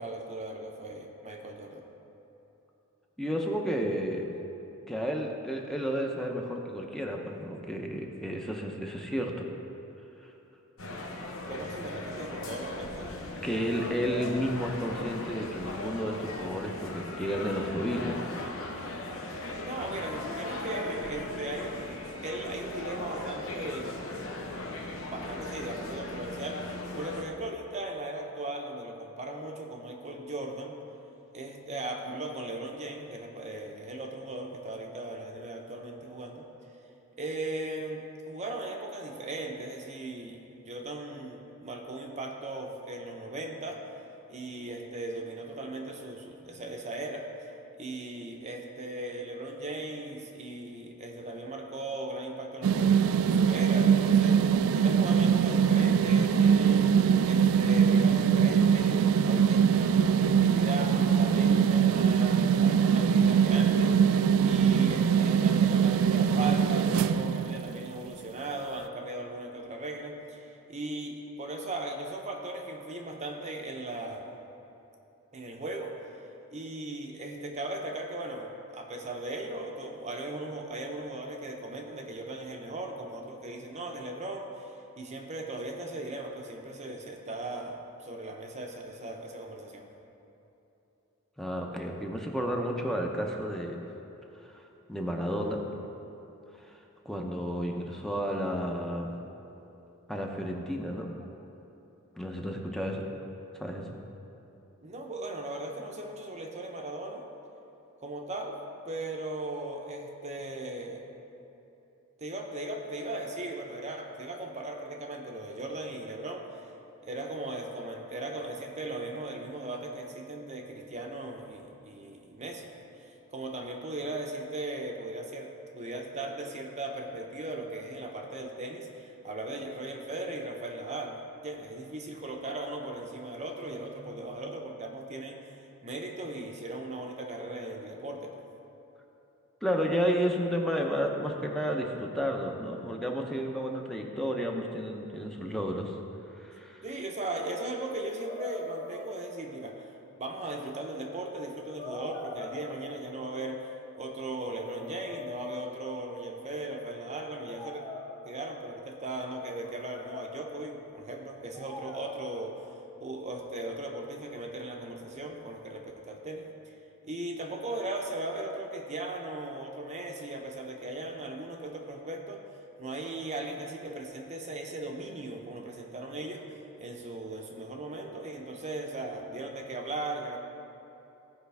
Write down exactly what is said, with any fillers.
La lectura de verdad fue Michael Jordan. Yo asumo que, que a él, él, él lo debe saber mejor que cualquiera, pues, ¿no? Que, que eso, es- eso es cierto. ¿Qué básicamente? Nuevamente. Que él, él mismo es consciente de que ninguno de estos jugadores pues, llegan a los tobillos. No, bueno, si supieras que este, hay, un, él- hay un dilema bastante, bastante sí, bastante controversial. Porque, por ejemplo, ahorita en la era actual, donde lo comparan mucho con Michael Jordan, este, ah, por ejemplo, con LeBron James, que es, el eh, que es el otro jugador que está ahorita en la N B A actualmente jugando, eh, jugaron en épocas diferentes. Es decir, Jordan marcó un impacto en los noventa y este, dominó totalmente su, su- esa, esa era. Y este, LeBron James y este, también marcó gran impacto en, en- en su era. Entonces, están jugando en épocas diferentes, tienen este, rivales diferentes. Ahorita hay mucha más competitividad, más talento, más, hay más analistas que antes. Y este, también con la regla de falta, los juegos también, también han evolucionado, han cambiado alguna que otra regla. Y por eso, ah, esos son factores que influyen bastante en la en el juego. Y este, cabe destacar que, bueno, a pesar de ello, to- hay algunos, hay algunos jugadores que comentan de que Jordan es el mejor, como otros que dicen, no, es LeBron, y siempre, todavía está ese dilema, pues siempre se, se está sobre la mesa esa, esa, esa conversación. Ah, ok, ok. Me hace acordar mucho al caso de, de Maradona, cuando ingresó a la, a la Fiorentina, ¿no? No sé si tú has escuchado eso, ¿sabes eso? No, bueno, la verdad es que no sé mucho sobre la historia de Maradona como tal, pero este, te iba, te iba, te iba a decir, bueno, era, te iba a comparar prácticamente lo de Jordan y LeBron. Era como, es- como- era como decirte lo mismo, el mismo debate que existe entre Cristiano y, y- y Messi. Como también pudiera decirte, pudiera, cier- pudiera darte cierta perspectiva de lo que es en la parte del tenis, hablar de Roger Federer y Rafael Nadal. ¿Entiendes? Es difícil colocar a uno por encima del otro y el otro por debajo del otro porque ambos tienen méritos y hicieron una bonita carrera en el deporte, pues. Claro, ya ahí es un tema de más, más que nada disfrutarlos, ¿no? Porque ambos tienen una buena trayectoria, ambos tienen, tienen sus logros. Sí, o sea, eso es algo que yo siempre mantengo, es decir, mira, vamos a disfrutar del deporte, disfruten del jugador, porque el día de mañana ya no va a haber otro LeBron James, no va a haber otro Roger Federer, Rafael Nadal, bueno, ya se retiraron, pero ahorita está dando que, de qué hablar Novak Djokovic, por ejemplo, que ese es otro, otro, u- este, otro deportista que meter en la conversación con lo que respecta al tenis. Y tampoco verá- se va a ver otro Cristiano, otro Messi, a pesar de que hayan algunos que otros prospectos, no hay alguien así que presente ese, ese dominio como lo presentaron ellos en su, en su mejor momento y entonces, o sea, dieron de qué hablar.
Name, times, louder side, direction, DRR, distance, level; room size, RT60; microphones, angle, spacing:
voice 1, 0.0-1.8 11.5-13.1 19.6-24.0 25.1-30.8 31.3-36.5 37.2-43.8 44.3-47.3 47.8-64.1 64.4-74.3 75.3-75.9 76.5-89.9 104.8-107.3 108.0-108.6 108.9-111.0 112.2-116.7 117.0-135.5 135.8-138.4 146.8-149.9 150.2-157.8 158.2-162.7 163.0-166.5 167.0-172.4 172.8-180.4, right 2 dB, 30° right, 2 dB, 0.8 m, -38 dB
voice 2, 3.2-4.3 4.9-9.5 13.4-18.4 91.4-93.8 94.9-95.6 97.0-99.1 100.1-101.1 102.2-103.0 103.6-104.0 139.6-145.9 146.4-146.8, equal, ahead, 0 dB, 0.7 m, -32 dB
sound 1, 10.8-27.2, left 1 dB, 75° left, 1.0 m, -38 dB
sound 2, 52.6-68.0, right 7 dB, 75° right, 0.3 m, -23 dB
sound 3, 148.1-149.8 150.6-150.7 151.8-153.3 154.3-156.5 157.5-158.7 159.4-160.7 161.5-162.5, left 3 dB, 20° left, 1.1 m, -44 dB
15.5 x 5.2 x 3.4 m, 3.0 s
head